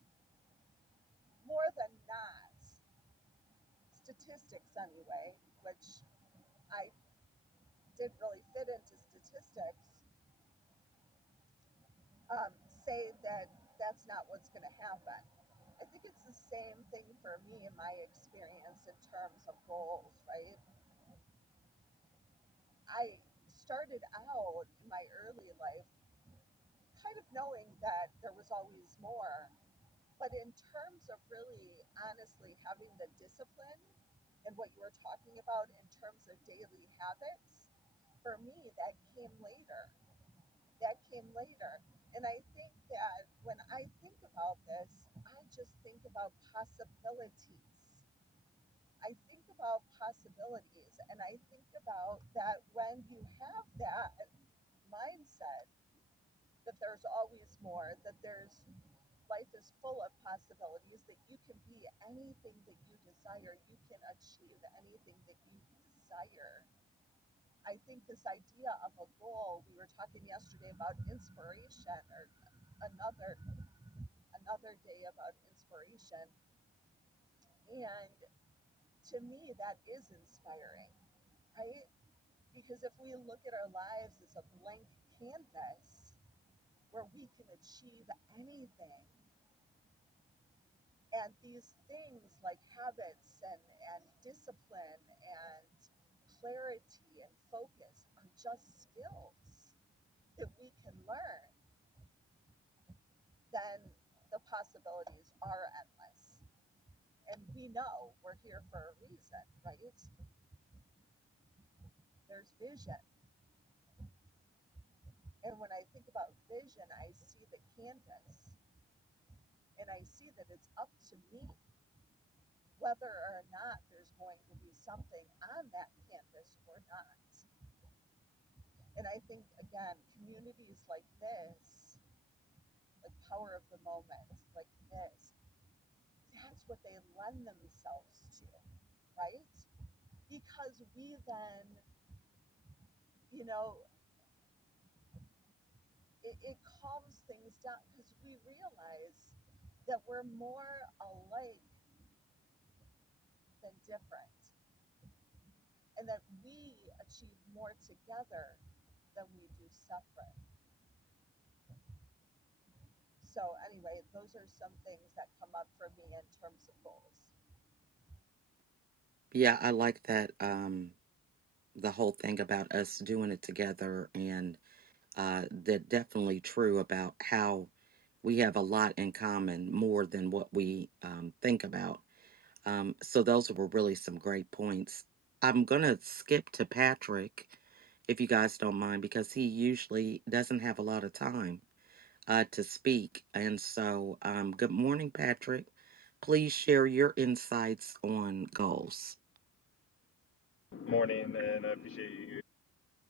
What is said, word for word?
more than not, statistics anyway, which I didn't really fit into statistics, um, say that that's not what's going to happen. I think it's the same thing for me in my experience in terms of goals, right? I started out in my early life kind of knowing that there was always more. But in terms of really honestly having the discipline and what you were talking about in terms of daily habits, for me, that came later. That came later. And I think that when I think about this, I just think about possibilities. I think about possibilities, and I think about that when you have that mindset, that there's always more, that there's life is full of possibilities, that you can be anything that you desire, you can achieve anything that you desire. I think this idea of a goal, we were talking yesterday about inspiration, or another another day about inspiration, and to me that is inspiring, right? Because if we look at our lives as a blank canvas where we can achieve anything, and these things like habits and, and discipline and clarity and focus are just skills that we can learn, then the possibilities are endless. And we know we're here for a reason, right? There's vision. And when I think about vision, I see the canvas. And I see that it's up to me whether or not there's going to be something on that canvas or not. And I think, again, communities like this, like Power of the Moment, like this, that's what they lend themselves to, right? Because we then, you know, it, it calms things down, because we realize that we're more alike than different, and that we achieve more together than we do separate. So anyway, those are some things that come up for me in terms of goals. Yeah, I like that, um, the whole thing about us doing it together, and uh, that definitely true about how we have a lot in common, more than what we um, think about. Um, so those were really some great points. I'm going to skip to Patrick, if you guys don't mind, because he usually doesn't have a lot of time uh, to speak. And so, um, good morning, Patrick. Please share your insights on goals. Morning, and I appreciate you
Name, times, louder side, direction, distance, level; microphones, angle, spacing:
voice 1, 1.4-2.8 3.9-6.1 6.3-7.0 8.0-10.0 11.8-21.2 22.9-25.8 26.3-26.4 26.9-29.6 30.2-34.0 34.4-37.7 38.2-39.9 40.8-47.6 47.9-48.0 49.0-54.5 54.8-55.7 56.7-58.9 59.3-65.6 66.0-66.7 67.6-74.1 74.3-76.3 77.7-78.3 79.0-80.9 81.5-81.9 82.5-86.2 86.9-89.1 91.1-95.7 96.3-99.7 100.4-101.5 102.0-102.1 103.5-104.0 104.3-106.5 107.3-110.3 110.7-110.8 111.8-111.9 112.3-113.0 114.0-114.1 115.4-118.6 119.8-121.6 122.8-127.5 128.8-132.0 133.0-135.3 136.3-138.8 139.2-139.9 140.3-141.8 143.3-143.9 145.1-145.3 146.2-149.4 149.9-151.6 153.6-154.3 155.0-155.1 156.0-158.6 159.2-160.4 161.7-162.0 162.8-162.9 163.2-167.3, right 2 dB, 15° right, 5.8 m, -48 dB
voice 2, 169.3-170.9 171.8-174.6 175.2-177.7 178.2-182.0 182.6-185.0 185.4-187.3 188.1-191.6 192.3-193.1 193.3-195.6 196.2-199.1, right 7 dB, 30° right, 0.6 m, -32 dB
voice 3, 200.7-202.4, left 6 dB, 45° left, 1.3 m, -35 dB
cardioid pair, 90°, 30 cm